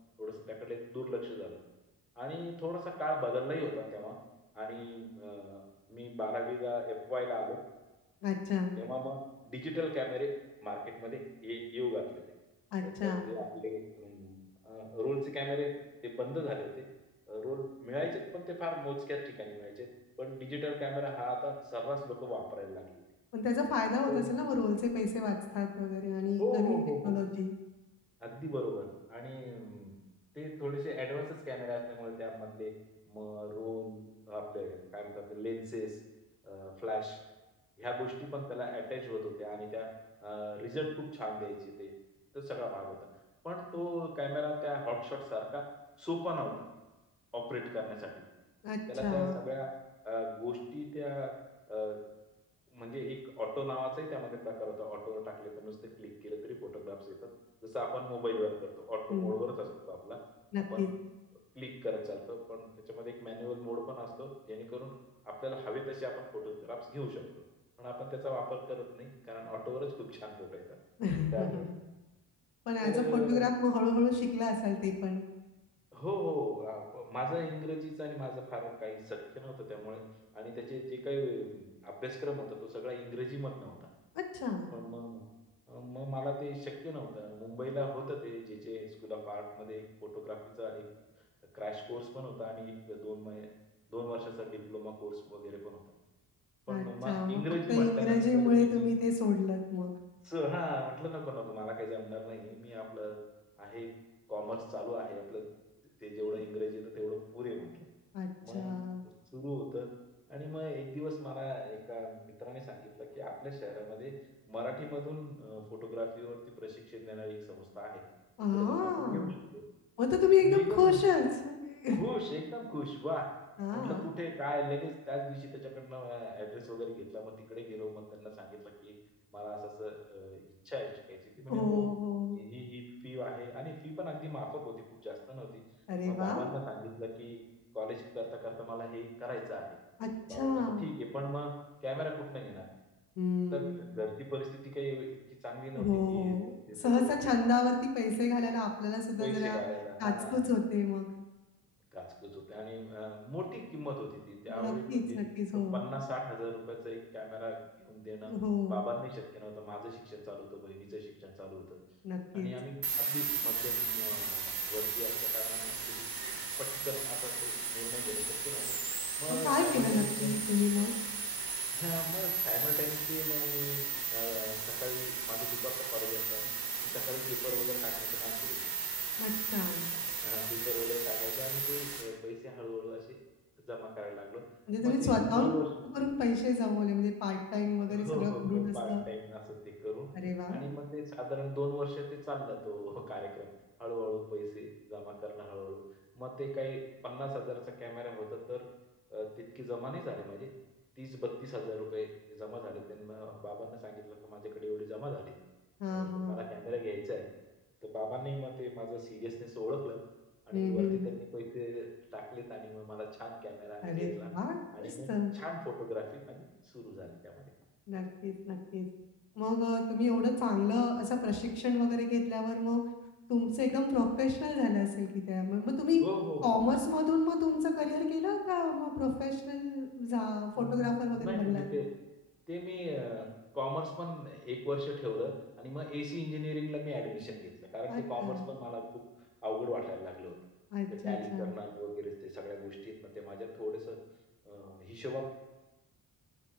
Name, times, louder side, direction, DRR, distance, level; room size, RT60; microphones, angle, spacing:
voice 1, 0.2-1.6 2.2-4.2 4.5-5.6 5.9-7.6 8.8-9.2 9.4-10.3 10.6-12.2 12.8-15.7 16.0-16.8 17.3-19.9 20.2-23.0 24.1-24.3 26.4-27.1 28.2-29.9 30.3-32.7 33.1-36.0 36.4-37.2 37.8-39.9 40.2-41.9 42.3-43.0 43.4-45.6 46.0-46.5 47.3-48.2 48.9-49.7 50.0-51.3 51.7-52.0 52.7-57.3 57.6-60.2 60.7-60.9 61.5-64.9 65.2-67.2 67.8-70.6 71.3-71.7 72.8-73.5 75.9-80.0 80.3-83.8 84.7-85.3 85.7-90.8 91.5-93.5 93.9-95.8 96.7-98.9 100.2-103.2 103.6-103.9 104.3-105.5 106.0-107.9 108.4-108.8 109.3-109.9 110.3-114.1 114.5-118.0 118.5-119.6 120.4-121.0 122.0-123.3 123.7-128.9 129.3-131.9 132.3-134.7 135.0-135.6 136.0-137.4 137.7-139.7 140.3-141.5 141.8-142.7 143.5-145.2 145.4-146.4 146.7-147.1 149.2-150.4 151.9-155.2 155.5-158.3 158.7-161.8 162.3-165.9 166.6-168.8 169.2-170.4 171.7-173.8 174.1-176.5 176.8-178.6 179.9-183.2 183.7-184.4 184.8-185.7 187.9-190.1 190.5-193.5 193.8-195.8 196.2-198.7 199.1-200.5 201.0-205.3 205.9-207.3 207.8-210.0 210.5-214.3 214.7-217.4 226.0-226.7 230.6-231.9 232.5-233.3 233.5-239.0 239.4-240.4 240.9-244.0 244.5-245.2, left 1 dB, ahead, -1 dB, 0.5 m, -39 dB
voice 2, 8.2-8.8 12.7-13.3 23.3-27.5 48.6-49.4 59.1-59.3 60.5-60.9 71.0-71.7 72.7-75.2 84.1-84.7 96.7-97.4 97.7-99.9 106.3-106.4 108.1-108.3 108.5-109.0 118.4-119.3 120.0-122.0 123.6-124.1 131.5-132.4 135.9-136.5 140.0-140.9 143.2-143.8 145.8-149.6 150.0-151.1 154.5-155.8 158.2-158.8 162.0-162.5 169.4-170.9 179.2-179.8 184.7-185.5 185.9-189.0 190.1-190.7 205.8-206.4 210.5-211.1 213.8-215.3 217.9-218.9 219.4-222.8 223.3-226.0 226.4-231.7 237.9-238.4 240.7-241.5, left 5 dB, 80° left, 5 dB, 0.5 m, -31 dB
sound 1, 162.8-182.0, right 5 dB, 60° right, 0.6 m, -35 dB
3.7 x 2.1 x 2.6 m, 1.0 s
cardioid pair, 75°, 39 cm